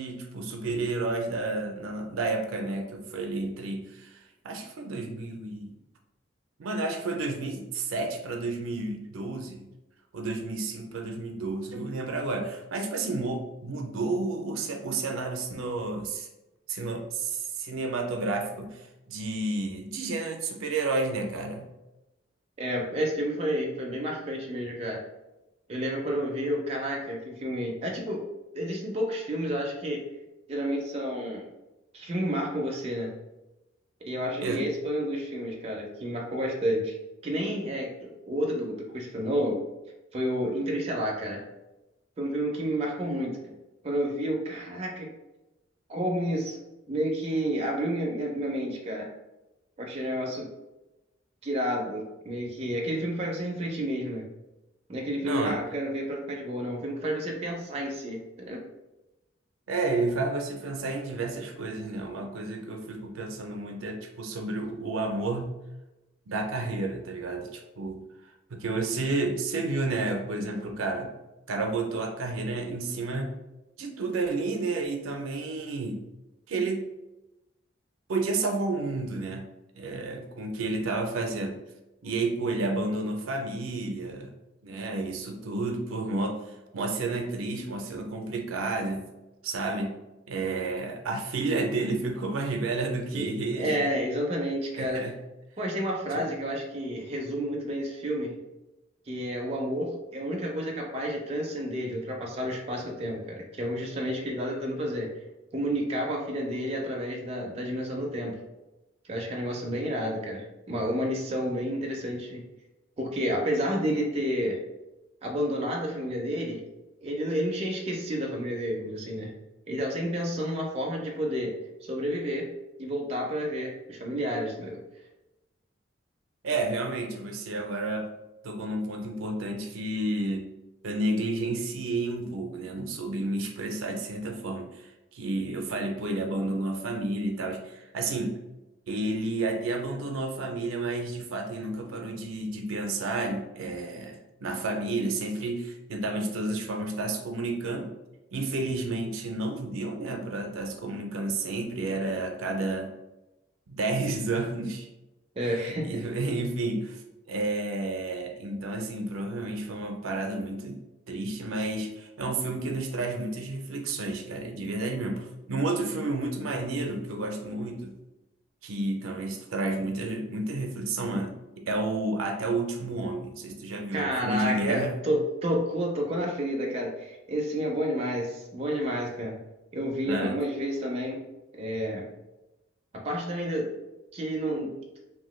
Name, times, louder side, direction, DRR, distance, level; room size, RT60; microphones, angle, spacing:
voice 1, 0.0-5.8 6.6-9.7 10.1-16.3 16.7-21.7 34.4-34.6 55.2-55.6 59.7-65.5 66.3-68.0 68.5-71.1 71.5-73.3 73.8-76.0 76.5-76.8 78.1-79.4 79.8-81.6 82.0-84.3 84.6-86.3 86.7-89.0 89.4-89.9 90.3-93.9 94.8-95.2 96.1-96.2 126.4-128.1 128.4-130.5 130.8-138.3 138.9-147.9 148.3-152.9 153.7-154.9 155.5-157.0 157.3-160.8 161.1-167.9 168.6-175.0 180.0-180.4, right 2 dB, 85° right, 3 dB, 0.5 m, -31 dB
voice 2, 22.6-25.0 25.7-28.2 28.5-30.0 30.5-31.4 31.9-33.1 34.0-36.9 37.2-39.6 40.1-41.4 42.2-43.4 43.8-45.1 45.9-46.6 46.9-49.1 49.8-50.5 51.4-54.2 54.9-58.6 93.1-95.1 95.6-98.3 99.1-105.1 105.5-108.4 109.1-112.4 113.0-114.6 115.2-116.6 117.0-119.3 119.7-121.5 121.8-122.5 122.8-124.8 155.4-156.0 173.9-179.4 179.7-181.2 181.6-182.1 182.9-183.7 184.1-184.7, equal, 30° right, -1 dB, 0.4 m, -30 dB
2.9 x 2.2 x 3.0 m, 1.0 s
head